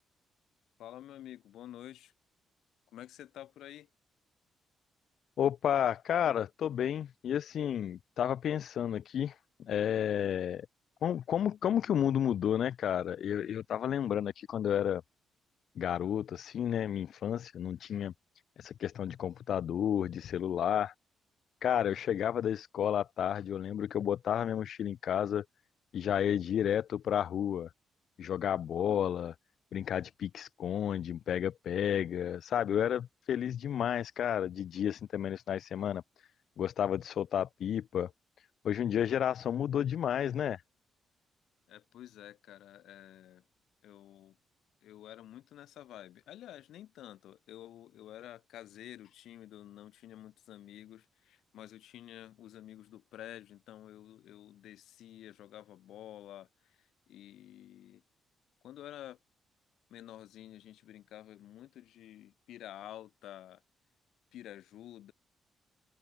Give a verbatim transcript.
Fala, meu amigo, boa noite. Como é que você tá por aí? Opa, cara, tô bem. E assim, tava pensando aqui, é, como, como, como que o mundo mudou, né, cara? Eu, eu tava lembrando aqui quando eu era garoto, assim, né, minha infância, não tinha essa questão de computador, de celular. Cara, eu chegava da escola à tarde, eu lembro que eu botava minha mochila em casa e já ia direto pra rua, jogar bola, brincar de pique-esconde, um pega-pega, sabe? Eu era feliz demais, cara, de dia assim também nos finais de semana. Gostava de soltar pipa. Hoje em dia a geração mudou demais, né? É, pois é, cara, é, eu, eu era muito nessa vibe. Aliás, nem tanto. Eu, eu era caseiro, tímido, não tinha muitos amigos, mas eu tinha os amigos do prédio, então eu, eu descia, jogava bola e quando eu era menorzinho a gente brincava muito de pira alta, pira ajuda.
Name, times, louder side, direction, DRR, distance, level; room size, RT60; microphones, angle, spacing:
voice 1, 0.8-2.1 2.9-3.9 41.7-43.4 43.8-44.4 44.8-58.0 58.6-59.2 59.9-63.6 64.3-65.1, left 12 dB, 85° left, 3.1 m, -50 dB
voice 2, 5.4-10.7 11.0-15.0 15.8-18.1 18.6-20.9 21.6-25.4 25.9-27.7 28.2-29.3 29.7-36.0 36.6-38.1 38.6-40.6, left 9 dB, 60° left, 0.4 m, -31 dB
open air
cardioid pair, 130°, 0 cm